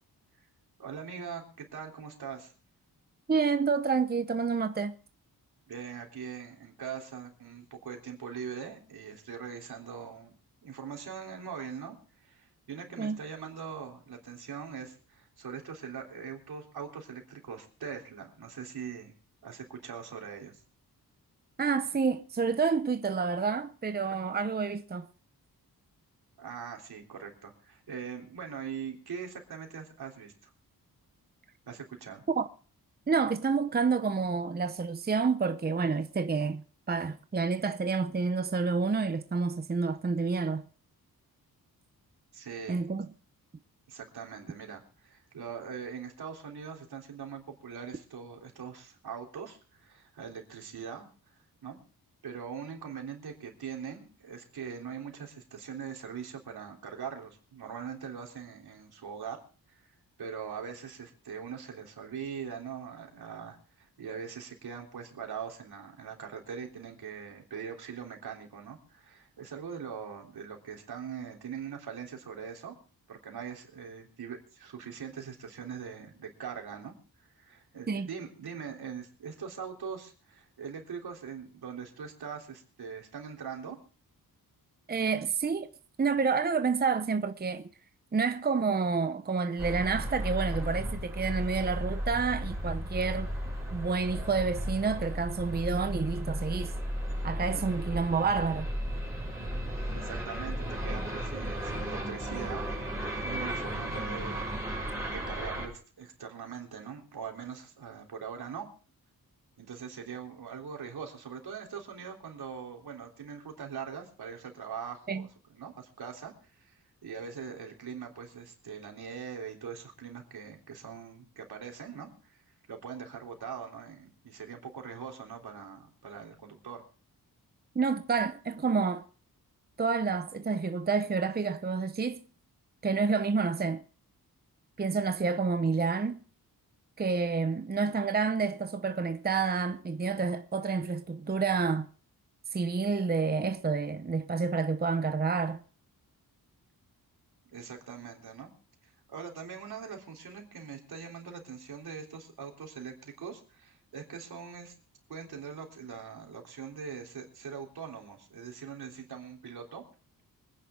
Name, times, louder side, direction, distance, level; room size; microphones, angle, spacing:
voice 1, 0.8-2.5 5.7-10.3 10.6-19.1 19.4-20.6 26.4-30.5 31.7-32.2 42.3-42.8 43.9-51.1 51.6-51.8 52.2-59.4 59.7-72.8 73.1-76.9 77.2-83.8 99.9-104.5 105.1-108.7 109.6-122.4 122.7-126.8 147.5-148.5 148.8-154.7 155.1-159.8, right 7 dB, 85° right, 3.6 m, -42 dB
voice 2, 3.3-4.9 13.0-13.2 21.6-25.1 32.4-32.5 33.1-40.6 42.7-43.1 77.9-78.1 84.9-85.7 86.0-87.6 88.1-93.3 93.7-96.7 97.2-98.7 115.1-115.3 127.7-129.0 129.8-132.2 132.8-133.8 134.8-136.2 137.0-141.9 142.5-145.6, right 5 dB, 25° right, 0.8 m, -29 dB
sound 1, 89.6-105.7, equal, 10° right, 6.1 m, -35 dB
25.0 x 10.0 x 3.7 m
wide cardioid pair, 105°, 37 cm